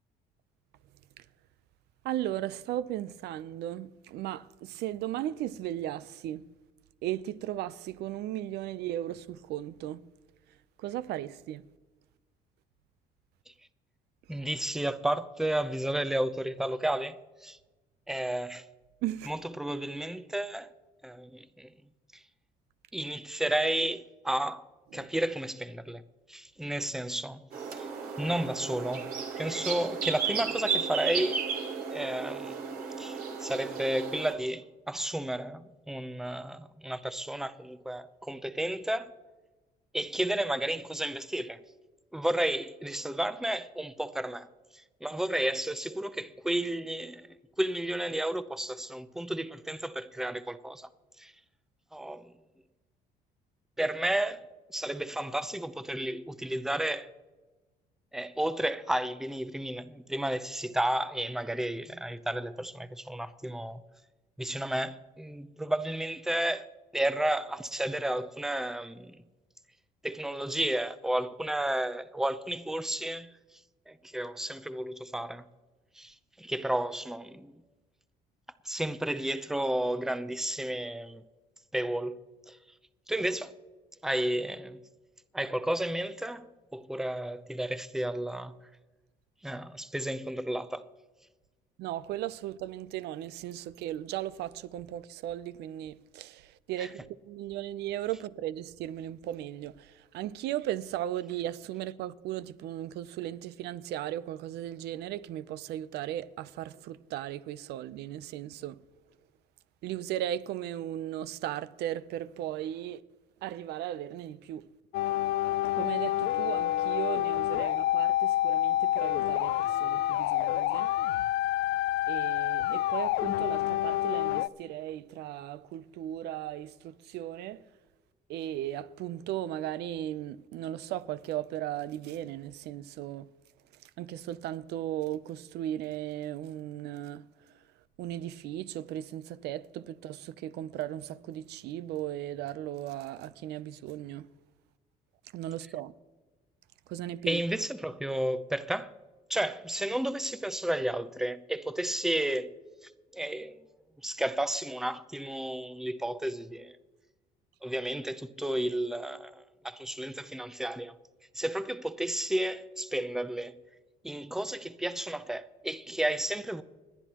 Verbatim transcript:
Allora, stavo pensando, ma se domani ti svegliassi e ti trovassi con un milione di euro sul conto, cosa faresti? Dici a parte avvisare le autorità locali? Eh, Molto probabilmente ehm, inizierei a capire come spenderle. Nel senso, non da solo. Penso che la prima cosa che farei ehm, sarebbe quella di assumere un- una persona comunque competente e chiedere magari in cosa investire. Vorrei riservarne un po' per me, ma vorrei essere sicuro che quegli- quel milione di euro possa essere un punto di partenza per creare qualcosa. Um, per me sarebbe fantastico poterli utilizzare eh, oltre ai beni di primi- prima necessità e magari aiutare le persone che sono un attimo vicino a me, mh, probabilmente per accedere a alcune mh, tecnologie o, alcune- o alcuni corsi eh, che ho sempre voluto fare, che però sono sempre dietro grandissimi paywall. Tu invece hai, hai qualcosa in mente oppure ti daresti alla eh, spesa incontrollata? No, quello assolutamente no, nel senso che già lo faccio con pochi soldi, quindi direi che con un milione di euro potrei gestirmeli un po' meglio. Anch'io pensavo di assumere qualcuno, tipo un consulente finanziario o qualcosa del genere, che mi possa aiutare a far fruttare quei soldi, nel senso li userei come uno starter per poi arrivare ad averne di più. Come hai detto tu, anch'io ne userei una parte sicuramente per aiutare le persone più bisognose e, e poi appunto l'altra parte la investirei tra cultura, istruzione e appunto magari, non lo so, qualche opera di bene, nel senso anche soltanto costruire un, un edificio per i senza tetto piuttosto che comprare un sacco di cibo e darlo a, a chi ne ha bisogno. Non lo so. Cosa ne E pensi? invece proprio per te? Cioè, se non dovessi pensare agli altri e potessi, eh, scartassimo un attimo l'ipotesi di, ovviamente, tutto il, la consulenza finanziaria, se proprio potessi spenderli in cose che piacciono a te e che hai sempre voluto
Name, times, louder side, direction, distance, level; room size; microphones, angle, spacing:
voice 1, 2.0-6.5 7.0-10.1 10.5-11.6 14.3-14.4 19.0-19.3 24.9-25.1 91.8-108.8 109.8-113.0 113.4-114.7 115.6-120.9 122.1-127.7 128.3-133.3 133.7-137.6 138.0-144.3 145.3-145.9 146.9-147.4, right 12 dB, 80° right, 0.6 m, -36 dB
voice 2, 14.3-17.2 17.4-17.6 18.1-18.6 19.3-20.7 21.0-21.7 22.1-22.2 22.9-24.7 24.9-26.0 26.3-27.4 27.7-27.9 28.2-29.1 29.4-31.4 31.9-32.6 33.0-39.1 39.9-41.6 42.1-44.5 45.0-47.3 47.6-50.9 51.2-51.3 51.9-52.3 53.8-54.4 54.7-57.1 58.1-63.8 64.4-66.7 66.9-69.2 70.0-73.3 73.9-75.4 76.0-77.6 78.7-81.2 81.7-82.2 82.5-82.6 83.1-83.5 84.0-84.8 85.3-88.5 89.4-90.8 96.8-96.9 147.3-148.9 149.3-152.5 153.1-153.6 154.0-156.7 157.6-161.0 161.3-163.5 164.0-166.6, right 1 dB, 5° right, 0.6 m, -32 dB
sound 1, 27.5-34.3, right 6 dB, 60° right, 2.5 m, -34 dB
sound 2, 114.9-124.5, left 14 dB, 80° left, 0.4 m, -28 dB
29.5 x 10.0 x 3.0 m
cardioid pair, 110°, 17 cm